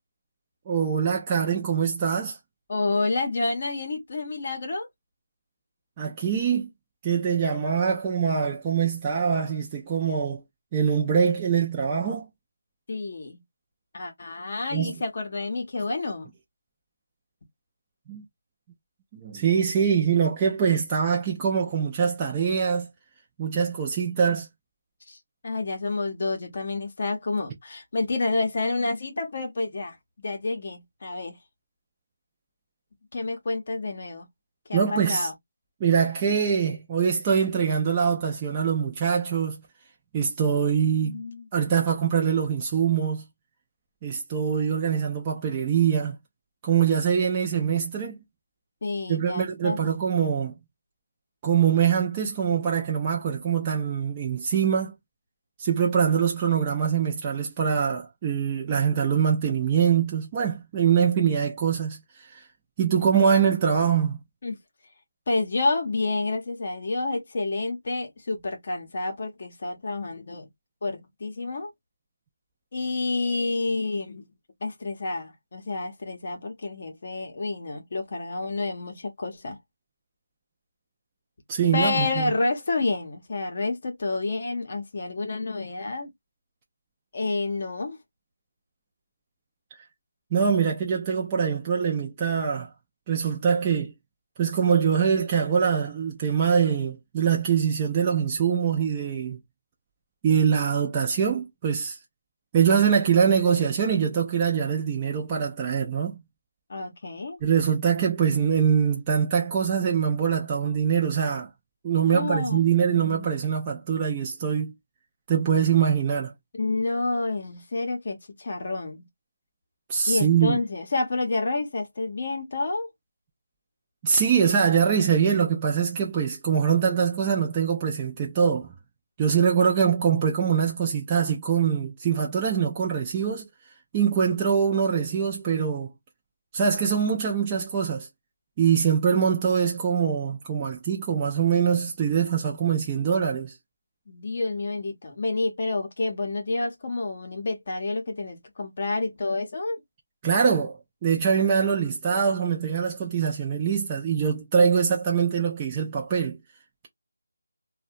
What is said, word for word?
Hola Karen, ¿cómo estás? Hola, Joana, ¿bien? ¿Y tú de milagro? Aquí que te llamaba como a ver cómo estabas y estoy como en un break en el trabajo. Sí. Ah, y se acordó de mí, qué bueno. Sí, sí, sino que pues estaba aquí como con muchas tareas, muchas cositas. Ah, ya somos dos, yo también estaba como, mentira, no, estaba en una cita, pero pues ya, ya llegué. A ver, ¿qué me cuentas de nuevo? ¿Qué ha No, pues pasado? mira que hoy estoy entregando la dotación a los muchachos, estoy Mm. ahorita para comprarle los insumos, estoy organizando papelería. Como ya se viene el semestre, Sí, siempre me ya estás. preparo como como un mes antes, como para que no me vaya a coger como tan encima. Estoy preparando los cronogramas semestrales para eh, agendar los mantenimientos. Bueno, hay una infinidad de cosas. ¿Y tú cómo vas en el trabajo? Mm. Pues yo, bien, gracias a Dios, excelente, súper cansada porque he estado trabajando fuertísimo. Y estresada, o sea, estresada porque el jefe, uy, no, lo carga a uno de muchas cosas. Sí, no. Pero el resto bien, o sea, el resto todo bien. ¿Así alguna novedad? Eh, no. No, mira que yo tengo por ahí un problemita. Resulta que, pues como yo soy el que hago la- el tema de, de la adquisición de los insumos y de, y de la dotación, pues ellos hacen aquí la negociación y yo tengo que ir a hallar el dinero para traer, ¿no? Ok. Y resulta que pues en tantas cosas se me han embolatado un dinero, o sea, no me aparece un No, dinero y no me aparece una factura y estoy, te puedes imaginar. no, en serio, qué chicharrón. Y Sí, entonces, o sea, pero ya revisaste bien todo. sí, o sea, ya revisé bien, lo que pasa es que pues como fueron tantas cosas no tengo presente todo. Yo sí recuerdo que compré como unas cositas así con, sin facturas, sino con recibos, y encuentro unos recibos, pero, o sea, es que son muchas, muchas cosas. Y siempre el monto es como, como altico, más o menos estoy desfasado como en cien dólares. Dios mío bendito. Vení, pero ¿qué? ¿Vos no llevas como un inventario de lo que tenés que comprar y todo eso? Claro, de hecho a mí me dan los listados o me tengan las cotizaciones listas y yo traigo exactamente lo que dice el papel.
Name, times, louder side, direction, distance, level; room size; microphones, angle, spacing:
voice 1, 0.7-2.4 6.0-6.7 7.0-10.4 10.7-12.3 14.7-14.9 18.1-18.2 19.1-22.9 23.4-24.5 34.7-35.3 35.8-39.6 40.1-41.2 41.5-43.2 44.0-46.1 46.6-48.2 49.1-50.5 51.4-54.9 55.6-62.0 62.3-62.4 62.8-64.2 81.5-82.3 89.7-89.8 90.3-92.7 93.1-93.9 94.4-99.4 100.2-102.0 102.5-106.2 107.4-111.5 111.8-114.7 115.3-116.3 119.9-120.6 124.0-128.7 129.2-133.4 133.9-135.9 136.5-138.1 138.6-143.5 150.2-156.4, right 7 dB, 15° right, 0.3 m, -23 dB
voice 2, 2.7-4.9 12.9-13.4 13.9-16.3 25.1-25.2 25.4-31.4 33.1-34.3 34.7-35.3 40.8-41.5 48.8-49.8 64.4-64.6 65.3-70.5 70.8-71.7 72.7-74.3 74.6-79.6 81.7-86.1 87.1-88.0 106.7-107.4 112.0-112.6 112.9-113.4 116.5-119.1 120.1-122.9 144.1-149.8, left 3 dB, 40° left, 0.6 m, -29 dB
2.6 x 2.1 x 2.5 m
figure-of-eight pair, 175°, 0 cm